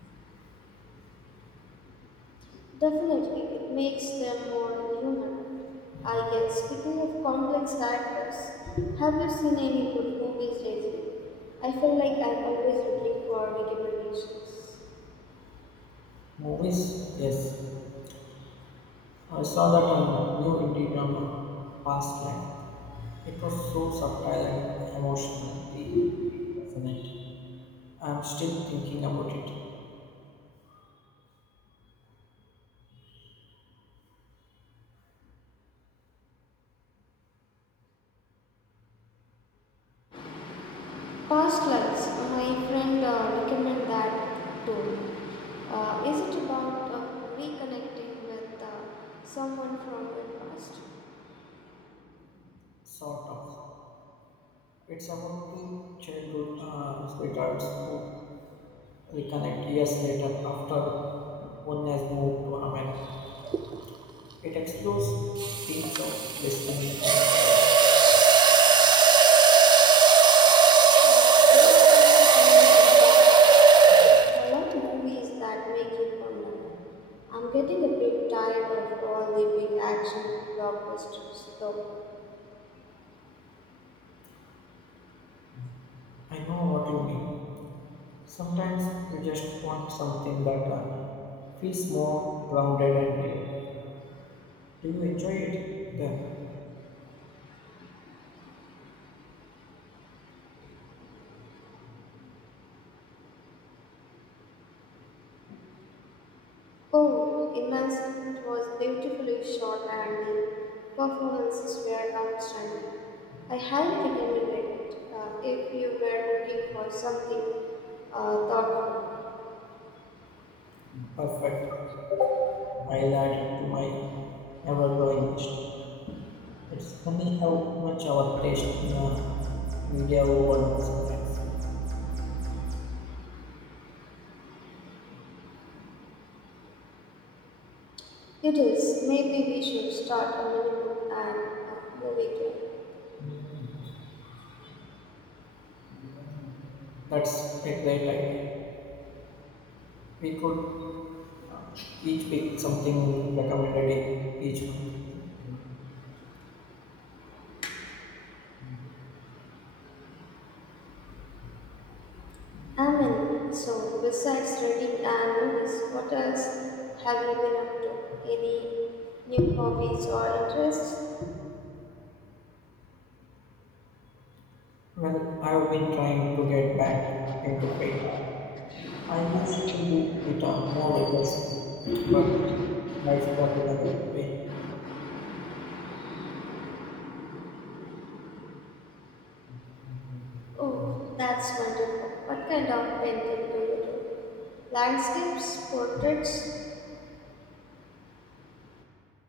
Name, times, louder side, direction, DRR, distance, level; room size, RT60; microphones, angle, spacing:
voice 1, 2.4-5.4 6.0-11.1 11.6-15.0 15.6-15.7 18.0-18.4 18.9-19.0 25.9-26.4 40.1-51.9 53.6-53.7 56.6-56.7 71.0-73.5 74.3-76.8 77.3-81.8 84.3-84.5 84.9-85.6 86.0-86.1 88.2-88.3 94.0-94.6 96.9-101.9 102.6-103.8 104.1-104.2 105.0-106.1 106.5-106.6 106.9-113.1 113.4-121.2 124.6-124.7 126.1-127.1 129.8-130.0 131.4-147.1 149.1-150.2 151.2-152.1 155.1-171.3 177.6-178.0 178.6-179.7 180.1-180.3 180.7-180.8 181.8-184.0 184.4-189.4 190.5-197.0 197.3-197.4, left 2 dB, 30° left, 0 dB, 1.3 m, -31 dB
voice 2, 16.4-17.5 19.3-21.3 21.8-22.4 22.9-24.6 24.9-25.9 26.7-27.1 28.0-29.4 53.0-53.4 54.9-55.7 56.0-58.0 59.1-61.0 61.4-63.5 64.4-65.2 65.7-67.7 74.1-74.2 85.6-85.7 86.3-87.3 88.3-90.9 91.6-93.4 94.8-95.5 95.9-96.2 105.5-105.6 120.9-121.6 122.1-122.4 122.8-124.0 124.6-125.5 126.7-129.2 129.9-131.2 143.2-143.9 145.9-146.7 147.1-148.4 150.2-150.6 151.5-154.0 154.4-154.8 155.1-155.6 158.6-158.8 162.5-162.7 175.0-177.0 177.4-178.3 179.1-182.2 183.0-184.3 189.8-190.2 190.5-191.0 196.0-196.1, left 4 dB, 65° left, 0 dB, 0.9 m, -29 dB
sound 1, 63.5-63.7 65.4-74.6, right 6 dB, 25° right, 0.3 m, -18 dB
sound 2, 128.4-132.8, right 3 dB, 75° right, 1.3 m, -32 dB
13.5 x 5.4 x 4.5 m, 2.8 s
cardioid pair, 110°, 17 cm